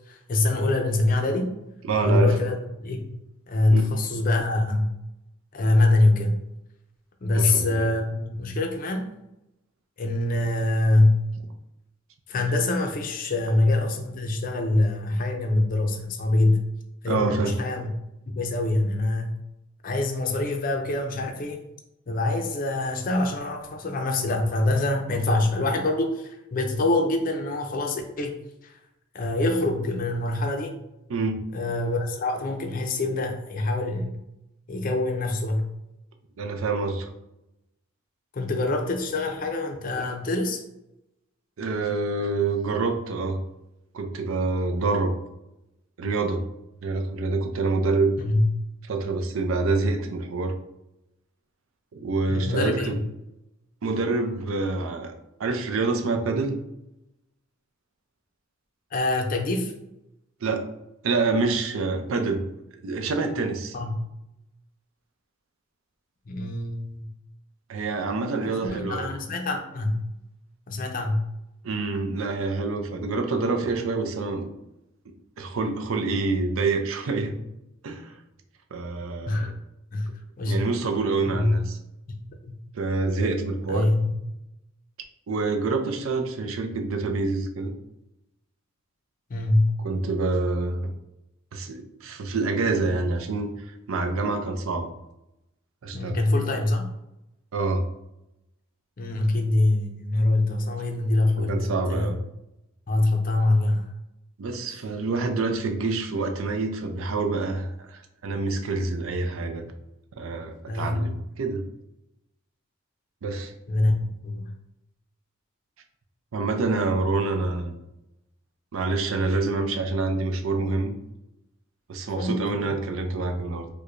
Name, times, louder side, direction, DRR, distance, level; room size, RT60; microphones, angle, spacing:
voice 1, 0.1-1.5 2.0-3.2 3.5-4.9 5.5-6.4 7.2-9.1 10.0-11.2 12.3-16.6 17.0-17.9 18.3-19.4 19.8-21.6 22.1-28.3 28.6-28.8 29.1-30.8 31.5-34.2 34.7-35.6 38.3-40.6 48.2-48.5 52.3-53.0 58.9-59.7 63.7-64.1 66.3-67.0 68.4-70.0 70.7-71.2 79.3-79.5 79.9-80.1 80.4-80.6 81.3-81.6 82.1-82.2 82.4-82.6 83.7-84.2 89.3-89.7 95.9-96.9 99.0-102.1 102.9-103.9 110.7-111.1 113.7-114.5 122.2-122.7, left 2 dB, 40° left, 3 dB, 0.5 m, -24 dB
voice 2, 1.8-2.3 3.7-3.8 7.3-7.9 17.1-17.5 31.1-31.4 36.4-37.1 41.6-43.4 43.9-45.2 46.0-46.5 46.8-48.1 48.9-50.5 51.9-53.0 53.8-55.1 55.4-56.6 60.4-60.6 61.0-63.8 67.7-69.1 71.6-74.5 75.4-77.3 77.8-78.2 78.7-79.5 80.5-81.8 82.7-83.9 85.3-87.7 89.8-90.9 91.5-94.9 95.8-96.2 97.5-97.9 101.4-102.2 104.4-109.7 110.2-111.6 113.2-113.5 116.3-117.7 118.7-120.9 121.9-123.7, right 3 dB, 70° right, 5 dB, 0.5 m, -27 dB
4.6 x 2.2 x 2.5 m, 0.88 s
head